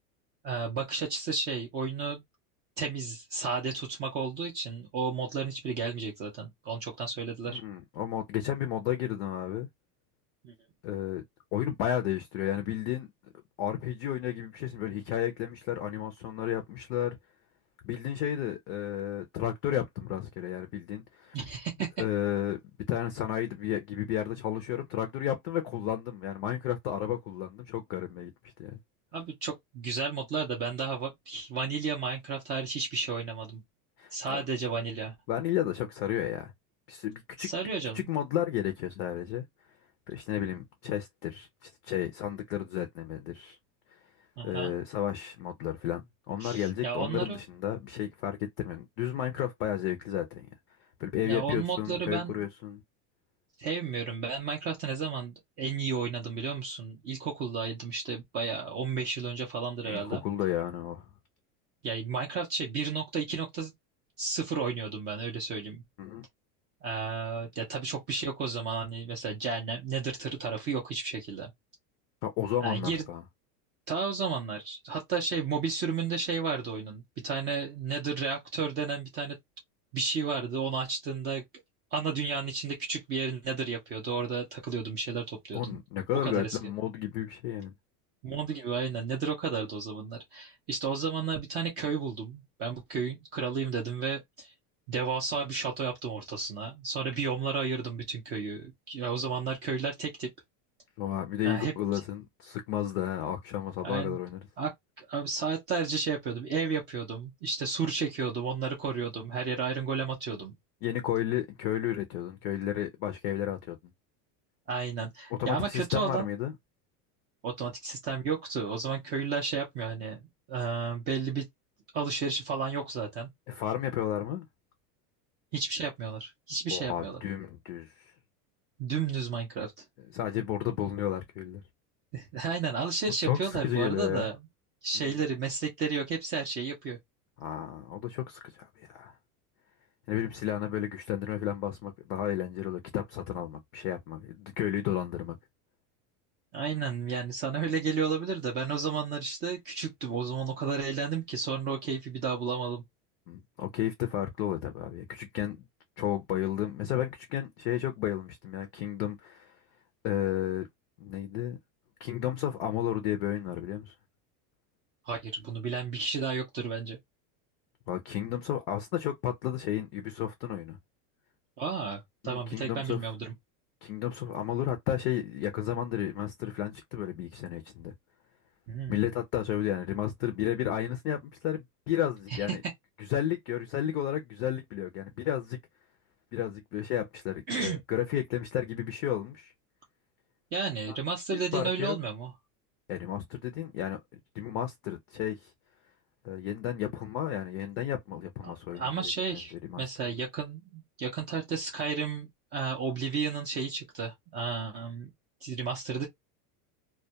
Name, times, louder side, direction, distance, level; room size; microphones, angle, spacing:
voice 1, 0.4-2.2 2.8-7.6 10.4-10.5 21.3-21.9 29.1-33.6 34.1-35.1 37.4-38.1 44.4-44.7 46.4-47.4 51.2-52.4 53.6-60.2 61.8-63.7 64.2-65.8 66.8-71.5 72.6-73.0 73.9-79.4 79.9-81.4 81.9-85.7 86.2-86.6 88.2-94.5 94.9-100.3 101.4-101.7 103.8-104.2 104.6-104.7 105.0-110.6 114.7-116.3 117.4-120.2 120.5-121.4 121.9-123.3 125.5-127.2 128.8-129.8 132.1-134.4 134.8-137.0 146.5-152.8 165.1-167.0 171.6-173.3 178.7-179.0 182.5-182.6 187.5-187.8 190.5-192.3 198.4-205.1 205.4-206.1, right 5 dB, 25° right, 0.4 m, -33 dB
voice 2, 7.5-9.7 10.8-11.2 11.5-13.1 13.6-17.2 17.8-21.4 22.0-22.6 22.9-28.3 28.6-28.8 34.0-34.4 35.3-36.5 36.9-37.5 37.9-39.4 40.1-43.6 44.4-50.5 51.0-52.8 59.8-61.1 66.0-66.2 72.2-73.2 85.5-87.7 101.0-104.4 110.8-113.8 115.4-116.5 123.5-124.5 126.7-128.1 130.1-131.6 133.2-134.3 135.0-135.1 137.4-139.1 140.1-145.4 153.3-155.6 156.0-159.5 160.0-160.7 161.0-161.6 162.0-163.9 167.9-170.8 172.2-173.1 173.8-177.9 178.9-182.6 183.0-185.6 186.3-189.5 190.9-191.0 191.3-192.0 192.9-194.0 194.3-195.5 196.2-199.8, left 11 dB, 45° left, 0.4 m, -32 dB
2.2 x 2.2 x 2.7 m
supercardioid pair, 160°, 46 cm